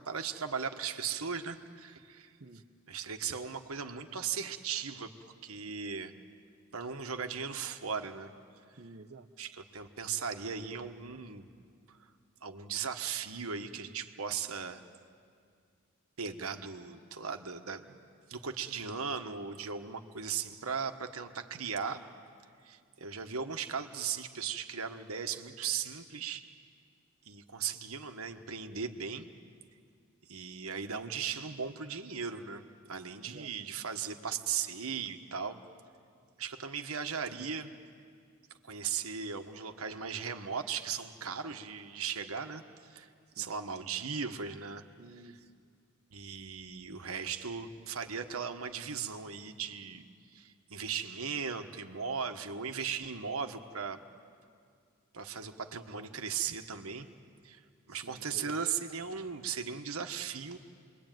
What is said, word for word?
parar de trabalhar para as pessoas, né? Mas teria que ser alguma coisa muito assertiva, porque para não jogar dinheiro fora, né? Exato. Acho que eu tenho, pensaria aí em algum, algum desafio aí que a gente possa pegar do, sei lá, da, da, do cotidiano ou de alguma coisa assim para tentar criar. Eu já vi alguns casos assim de pessoas que criaram ideias muito simples e conseguiram, né, empreender bem e aí dar um destino bom para o dinheiro, né? Além de, de fazer passeio e tal. Acho que eu também viajaria, conhecer alguns locais mais remotos que são caros de, de chegar, né? Sei lá, Maldivas, né? E o resto faria aquela uma divisão aí de investimento, imóvel, ou investir em imóvel para fazer o patrimônio crescer também. Mas com certeza seria um, seria um desafio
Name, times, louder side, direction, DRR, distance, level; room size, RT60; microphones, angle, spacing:
voice 1, 0.0-2.3 2.9-5.1 5.4-6.1 6.7-8.3 9.4-11.5 11.9-12.0 12.4-14.8 16.2-18.0 18.3-22.0 22.6-26.6 27.2-29.3 30.3-32.6 32.9-35.6 36.4-37.7 38.6-43.1 43.3-44.8 46.1-54.0 55.1-57.1 57.4-57.6 57.9-60.6, right 6 dB, 75° right, 6 dB, 1.4 m, -37 dB
voice 2, 8.8-9.3 33.2-33.5 43.4-43.5 45.0-45.5 57.9-58.6, right 3 dB, 50° right, 2 dB, 0.8 m, -51 dB
29.0 x 22.5 x 9.2 m, 2.2 s
head